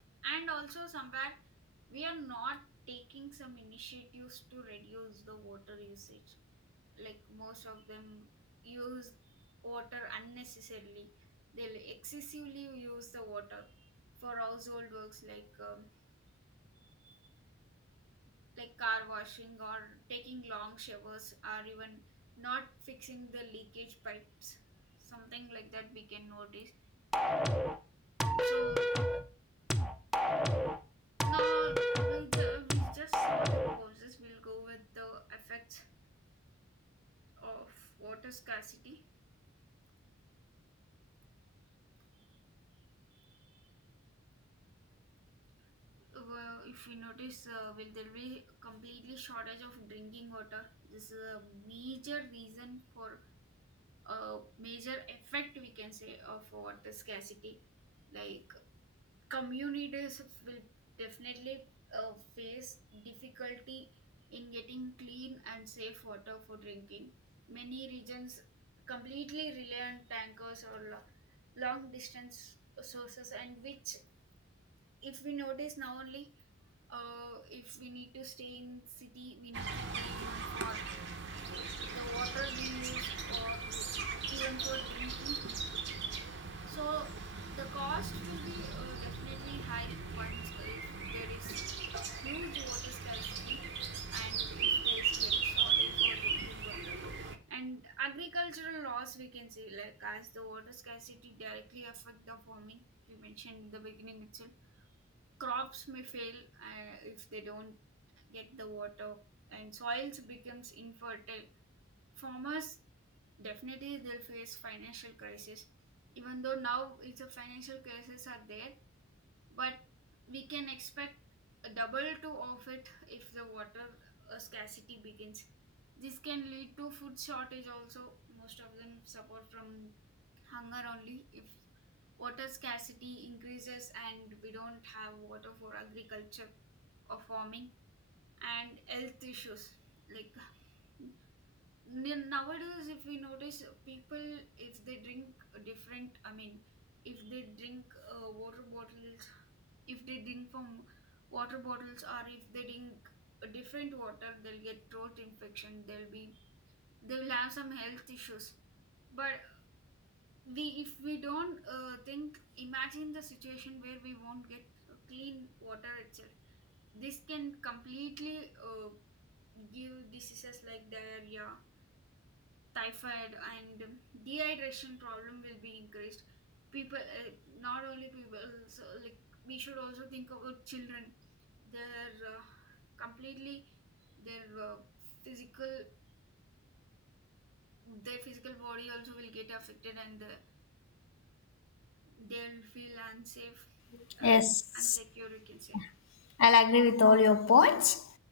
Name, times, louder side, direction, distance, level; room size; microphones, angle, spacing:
voice 1, 0.2-1.3 1.9-2.6 2.9-6.2 7.0-8.3 8.6-9.1 9.6-11.1 11.5-13.9 14.2-15.9 17.0-17.2 18.6-22.0 22.4-24.6 25.1-26.7 28.4-28.9 31.2-35.9 37.4-39.0 46.1-53.2 54.0-57.6 58.1-58.6 59.3-60.6 61.0-61.6 61.9-63.9 64.3-67.1 67.5-68.4 68.9-71.0 71.6-74.0 75.0-76.3 76.9-81.0 81.9-83.9 84.3-85.4 86.3-86.4 86.7-87.2 87.5-91.7 92.1-93.6 94.1-97.0 97.5-102.8 103.1-104.5 105.4-107.7 108.3-109.2 109.5-111.5 112.2-112.8 113.4-115.6 116.2-118.7 119.5-119.8 120.3-121.1 121.6-125.4 126.0-129.9 130.4-131.5 132.2-136.5 137.1-137.7 138.4-139.8 140.1-140.5 141.0-141.1 141.8-146.6 147.0-149.5 149.9-150.8 151.3-153.0 153.4-156.3 157.0-158.5 159.1-159.6 160.4-166.3 166.9-169.0 169.5-171.6 172.7-176.2 176.7-179.1 179.4-181.1 181.6-183.6 184.2-184.8 185.2-185.9 187.8-190.4 192.0-193.7 194.1-195.8, right 4 dB, 80° right, 1.1 m, -44 dB
sound 1, 27.1-27.8 28.2-29.2 29.7-30.8 31.2-33.8, equal, ahead, 0.5 m, -32 dB
sound 2, 79.5-97.4, right 6 dB, 60° right, 0.9 m, -37 dB
voice 2, 194.2-195.0 195.7-195.9 196.4-198.1, left 5 dB, 75° left, 0.5 m, -24 dB
8.0 x 4.2 x 5.2 m
head